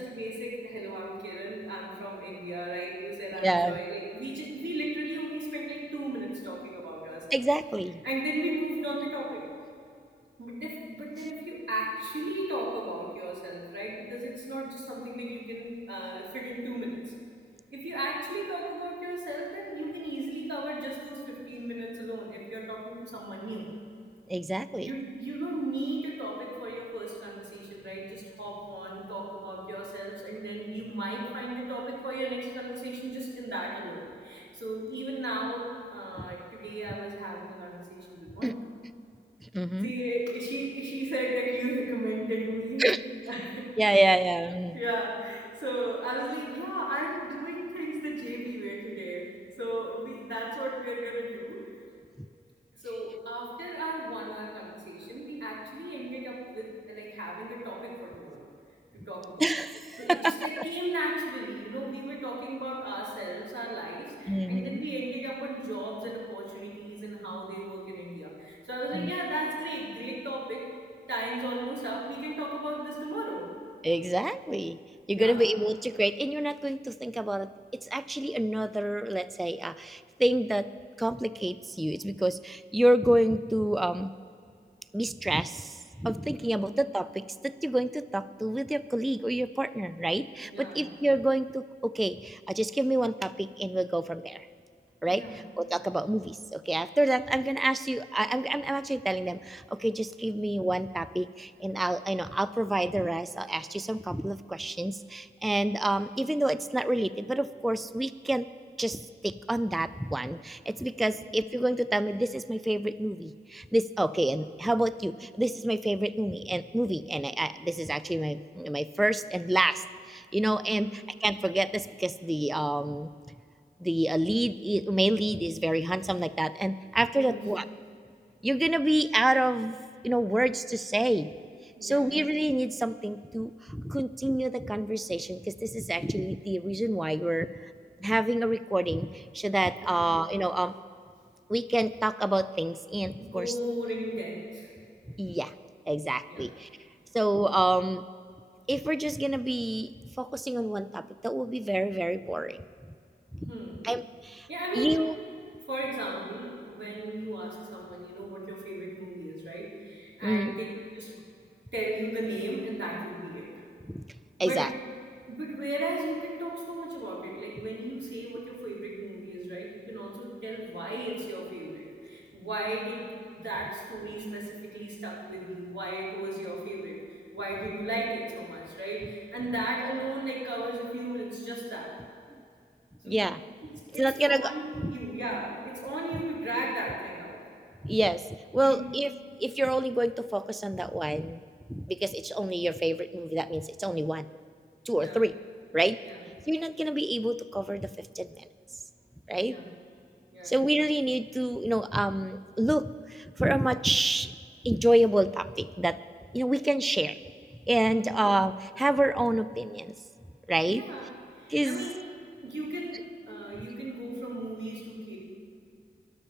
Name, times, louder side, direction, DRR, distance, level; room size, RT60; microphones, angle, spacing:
voice 1, 0.0-7.4 8.0-9.5 10.4-17.1 17.7-23.7 24.8-38.7 39.8-44.2 44.7-49.3 49.6-51.7 52.8-58.4 58.9-70.7 71.1-73.5 75.1-75.6 86.4-86.7 90.4-90.9 95.1-95.4 100.3-100.4 111.1-111.3 120.6-121.0 127.1-127.6 131.7-132.2 139.8-140.1 143.2-144.7 146.3-146.8 153.4-153.8 154.5-155.1 155.7-160.7 160.9-161.2 161.7-163.5 164.4-164.8 165.3-181.9 183.0-183.2 183.9-187.4 188.6-188.9 195.0-195.3 196.0-196.2 199.4-199.7 200.3-200.7 207.9-208.3 210.7-212.0 212.4-215.2, right 1 dB, 85° right, -5 dB, 4.1 m, -36 dB
voice 2, 3.4-3.8 7.3-8.0 24.3-24.9 38.4-38.5 39.5-39.9 42.8-43.0 43.8-44.8 59.4-60.4 64.3-64.8 68.9-69.1 73.8-74.8 75.1-80.7 81.0-84.1 84.9-85.8 86.0-94.5 95.0-108.5 108.8-123.1 123.8-127.6 128.4-129.8 130.0-131.3 131.8-137.5 138.0-140.7 141.5-143.5 145.2-145.5 145.9-146.7 147.1-148.0 148.7-149.9 150.2-152.6 153.4-153.5 153.8-154.5 154.7-155.2 160.2-160.5 163.9-164.0 164.4-164.7 183.0-183.4 184.0-184.5 184.8-184.9 187.8-188.2 188.5-189.1 189.4-191.4 191.7-194.3 194.9-195.3 195.7-196.0 196.5-197.9 198.2-198.4 199.3-199.6 200.4-204.4 204.6-206.0 206.3-207.2 207.7-209.9 210.5-210.8 211.5-211.9, right 1 dB, ahead, 15 dB, 0.3 m, -28 dB
12.5 x 11.5 x 7.0 m, 2.3 s
wide cardioid pair, 75°, 18 cm